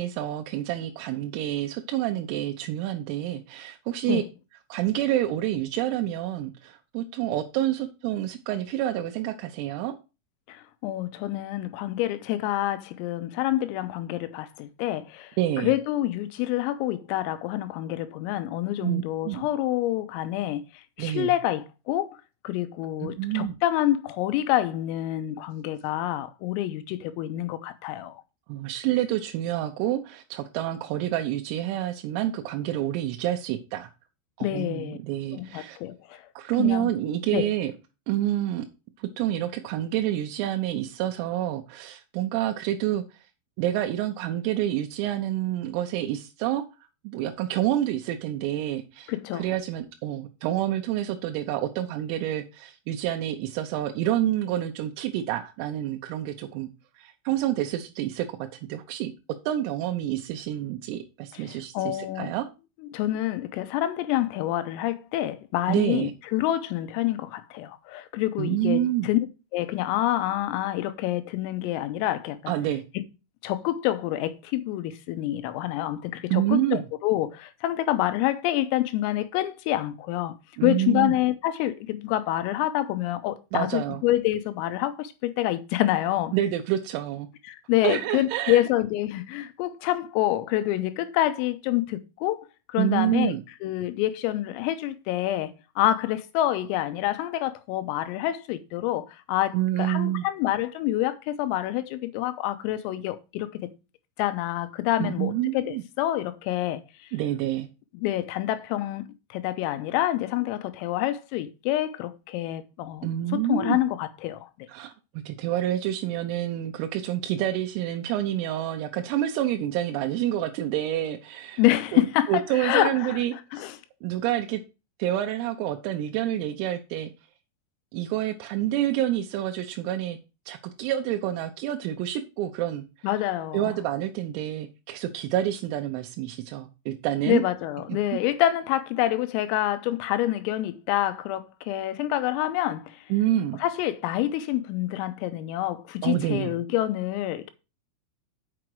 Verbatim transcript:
에서 굉장히 관계, 소통하는 게 중요한데 네. 혹시 관계를 오래 유지하려면 보통 어떤 소통 습관이 필요하다고 생각하세요? 어 저는 관계를 제가 지금 사람들이랑 관계를 봤을 때 네. 그래도 '유지를 하고 있다.'라고 하는 관계를 보면 어느 음. 정도 서로 간에 네. 신뢰가 있고 그리고 음. 적당한 거리가 있는 관계가 오래 유지되고 있는 것 같아요. 어 신뢰도 중요하고 적당한 거리가 유지해야지만 그 관계를 오래 유지할 수 있다. 어 네. 네. 그런 것 같아요. 그냥 그러면 네. 이게 음 보통 이렇게 관계를 유지함에 있어서 뭔가 그래도 내가 이런 관계를 유지하는 것에 있어 뭐 약간 경험도 있을 텐데 그쵸. 그래야지만 어 경험을 통해서 또 내가 어떤 관계를 유지함에 있어서 '이런 거는 좀 팁이다.'라는 그런 게 쪼금 형성됐을 수도 있을 것 같은데 혹시 어떤 경험이 있으신지 말씀해 주실 수 어 있을까요? 저는 이렇게 사람들이랑 대화를 할 때 많이 네. 들어주는 편인 것 같아요. 그리고 이게 듣는 음. 게 그냥 "아 아 아." 이렇게 듣는 게 아니라 이렇게 약간 아 네. 액 적극적으로 액티브 리스닝이라고 하나요? 아무튼 그렇게 음. 적극적으로 상대가 말을 할 때 일단 중간에 끊지 않고요. 왜 음. 중간에 사실 이렇게 누가 말을 하다 보면 어 나도 맞아요. 이거에 대해서 말을 하고 싶을 때가 있잖아요. 네네. 그렇죠. 네. 그 그래서 이제 꾹 참고 그래도 이제 끝까지 좀 듣고 그런 다음에 음. 그 리액션을 해 줄 때 "아 그랬어?" 이게 아니라 상대가 더 말을 할 수 있도록 아 그러니까 한 음. 한 말을 좀 요약해서 말을 해 주기도 하고 "아 그래서 이게 이렇게 됐잖아. 그다음엔 뭐 어떻게 음. 됐어?" 이렇게 네네. 네. 단답형 대답이 아니라 인제 상대가 더 대화할 수 있게 그렇게 어 소통을 음. 하는 것 같아요. 네. 이렇게 대화를 해 주시면은 그렇게 좀 기다리시는 편이면 약간 참을성이 굉장히 많으신 것 같은데 네. 보 보통은 사람들이 누가 이렇게 대화를 하고 어떤 의견을 얘기할 때 이거에 반대 의견이 있어 가지고 중간에 자꾸 끼어들거나 끼어들고 싶고 그런 대화도 맞아요. 많을 텐데 계속 기다리신다는 말씀이시죠? 네 일단은? 맞아요. 네. 일단은 다 기다리고 제가 좀 '다른 의견이 있다.' 그렇게 생각을 하면 음. 사실 나이 드신 분들한테는요 굳이 어 제 네. 의견을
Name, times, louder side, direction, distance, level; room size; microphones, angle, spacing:
voice 1, 0.0-4.2 4.7-9.9 15.4-15.7 18.8-19.5 21.0-21.3 23.0-23.6 28.5-33.9 34.4-35.8 36.4-37.7 38.1-38.7 39.2-43.0 43.6-46.6 47.1-56.7 57.0-59.1 59.5-62.5 65.7-66.1 68.4-69.1 72.5-72.8 76.3-76.9 80.6-81.2 83.5-84.0 86.3-87.3 87.8-88.6 92.8-93.4 99.5-100.3 105.0-105.8 107.1-107.7 113.0-113.8 114.7-121.6 121.9-123.6 124.0-124.6 125.0-127.1 127.9-130.2 130.5-132.9 133.5-137.4 137.9-138.0 143.1-143.6 146.0-146.6, right 13 dB, 90° right, 3.5 m, -28 dB
voice 2, 10.5-15.3 15.6-20.6 21.0-22.2 22.5-28.2 34.4-35.0 35.3-36.3 36.6-36.9 37.3-37.5 49.1-49.5 61.3-62.3 62.9-69.2 69.5-72.5 73.0-73.1 73.4-80.4 80.6-86.3 87.5-93.3 93.6-103.7 104.2-106.8 108.0-109.1 109.3-114.7 121.6-123.2 123.5-123.8 133.0-133.7 137.3-143.0 143.6-147.5, left 14 dB, 85° left, 3.5 m, -27 dB
7.6 x 6.1 x 4.6 m
omnidirectional pair, 5.9 m